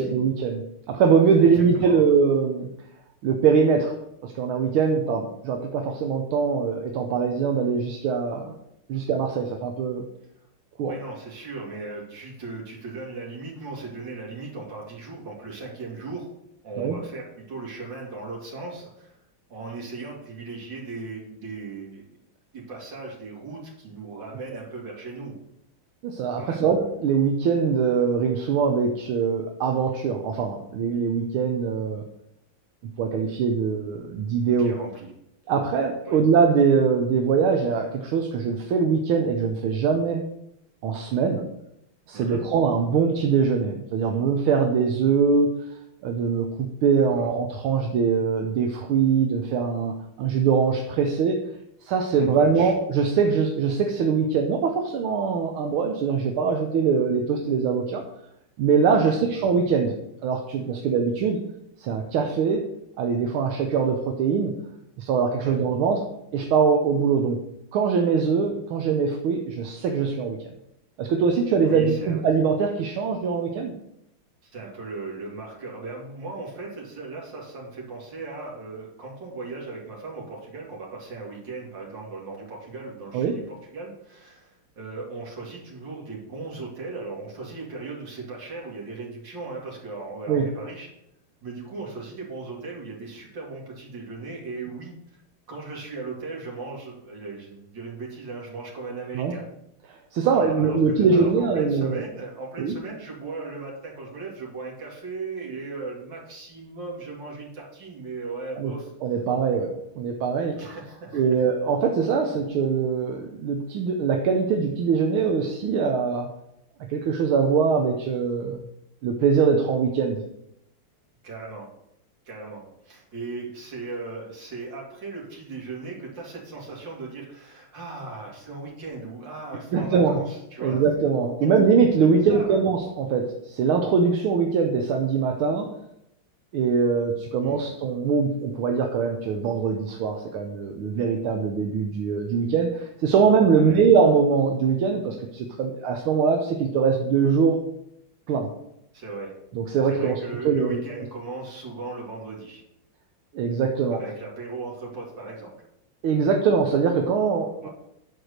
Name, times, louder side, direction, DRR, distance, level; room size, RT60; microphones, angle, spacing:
voice 1, 0.0-2.7 3.2-4.0 4.2-8.6 8.9-10.0 10.8-10.9 16.8-17.0 26.0-32.0 33.0-34.8 35.5-40.2 40.8-41.4 42.1-45.6 46.0-51.4 51.8-58.0 58.6-59.9 60.2-61.4 61.8-62.6 63.0-64.5 65.0-66.0 66.3-67.4 67.7-70.4 71.0-73.7 83.1-83.4 90.3-90.5 99.1-99.3 99.9-102.0 102.6-102.8 108.6-108.7 109.0-110.7 111.1-116.3 116.9-118.6 119.0-120.2 129.7-130.2 130.6-135.7 136.5-147.6 148.3-148.5 149.5-151.0 153.3-154.0 156.0-157.7, right 5 dB, 80° right, 3 dB, 1.7 m, -22 dB
voice 2, 1.4-2.1 8.9-9.1 10.9-16.3 16.6-19.2 19.5-22.1 22.5-25.4 26.4-26.6 34.6-35.1 36.0-36.2 42.1-42.5 47.2-47.3 52.2-52.7 59.0-59.1 65.4-65.6 71.6-72.2 74.4-90.9 91.4-94.9 95.5-99.5 100.3-108.9 110.6-111.2 121.2-121.7 122.2-130.8 131.4-131.5 132.0-132.6 137.3-137.7 143.6-143.8 148.9-149.3 149.9-152.6 153.9-155.5 157.6-157.7, right 3 dB, 60° right, -2 dB, 3.0 m, -37 dB
9.3 x 4.7 x 6.5 m, 0.80 s
omnidirectional pair, 2.3 m